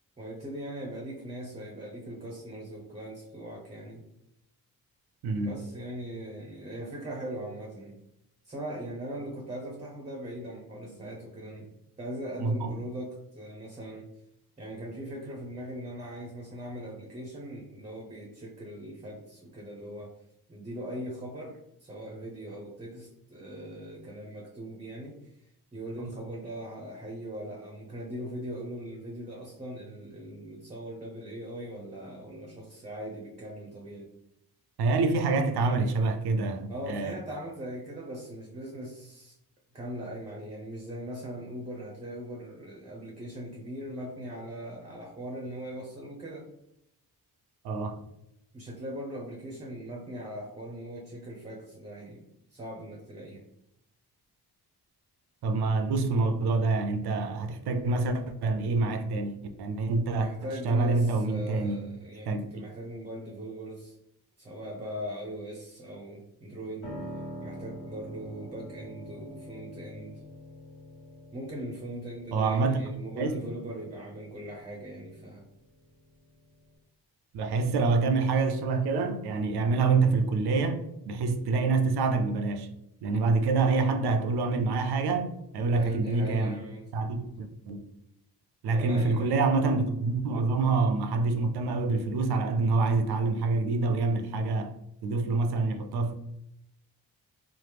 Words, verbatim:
وهيبتدي يعني يبقى ليك ناس، وهيبقى ليك الكاستمرز والكلاينتس بتوعك يعني. بس مم. يعني يعني هي فكرة حلوة عامة. بس أنا يعني أنا اللي كنت عايز أفتحه ده بعيد عن حوار الساعات وكده. أنا كنت عايز ما أقدم هو برودكت مثلا. يعني كان في فكرة في دماغي إن أنا عايز مثلا أعمل أبلكيشن اللي هو بيتشيك الفاكتس وكده، اللي هو نديله أي خبر سواء فيديو أو تكست، آه كلام مكتوب يعني، يقول لي الخبر ده حقيقي ولا لأ. ممكن أديله فيديو أقول له الفيديو ده أصلا ال- المتصور ده بال إيه آي ولا ولا شخص عادي بيتكلم طبيعي. هيالي في حاجات اتعملت شبه كده اه في حاجات آه، اتعملت زي كده بس مش بيزنس كاملة قايمة عليه. يعني مش زي مثلا اوبر، هتلاقي اوبر ابلكيشن كبير مبني على على حوار ان هو يوصل وكده. اه مش هتلاقي برضه ابلكيشن مبني على حوار ان هو تشيك الفاكتس ده، يعني صعب انك تلاقيها. طب ما تدوس في الموضوع ده، يعني انت هتحتاج مثلا ايه معاك تاني؟ يعني انت محتاج هتشتغل انت ناس، ومين تاني آه، يعني كنت محتاج؟ محتاج موبايل ديفلوبرز سواء بقى اي او اس او اندرويد. محتاج برضه باك اند وفرونت اند. ممكن الفرونت اند هو عامة يعني الموبايل بحس ديفلوبر يبقى عامل كل حاجة يعني ف بحس لو هتعمل حاجة شبه كده يعني اعملها وانت في الكلية، بحيث تلاقي ناس تساعدك ببلاش، لان بعد كده اي حد هتقول له اعمل معايا حاجة هيقول لك أي دي هتديني حقيقة كام عامة. ساعتين. لكن في لا الكلية عامة بتبقى معظمها ما حدش مهتم قوي بالفلوس، على قد ان هو عايز يتعلم حاجة جديدة ويعمل حاجة تضيف له مثلا، يحطها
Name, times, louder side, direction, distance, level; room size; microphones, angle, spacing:
voice 1, 0.2-4.0 5.4-8.0 8.4-11.7 12.0-14.1 14.6-20.1 20.5-34.1 36.7-39.3 39.7-46.5 48.5-52.2 52.5-53.4 60.2-64.0 64.4-66.9 67.4-70.2 71.3-75.5 85.7-86.9 88.7-89.4, right 1 dB, 15° right, 0.6 m, -40 dB
voice 2, 5.2-5.6 12.4-12.7 34.8-37.1 47.6-48.0 55.4-60.3 60.6-61.9 62.3-62.4 72.3-72.8 73.2-73.4 77.3-82.7 83.0-86.6 86.9-87.8 88.6-94.7 95.0-96.1, right 3 dB, 75° right, 0.5 m, -26 dB
Piano, 66.8-76.8, equal, 75° left, 1.3 m, -46 dB
3.0 x 2.0 x 3.3 m
cardioid pair, 85°, 39 cm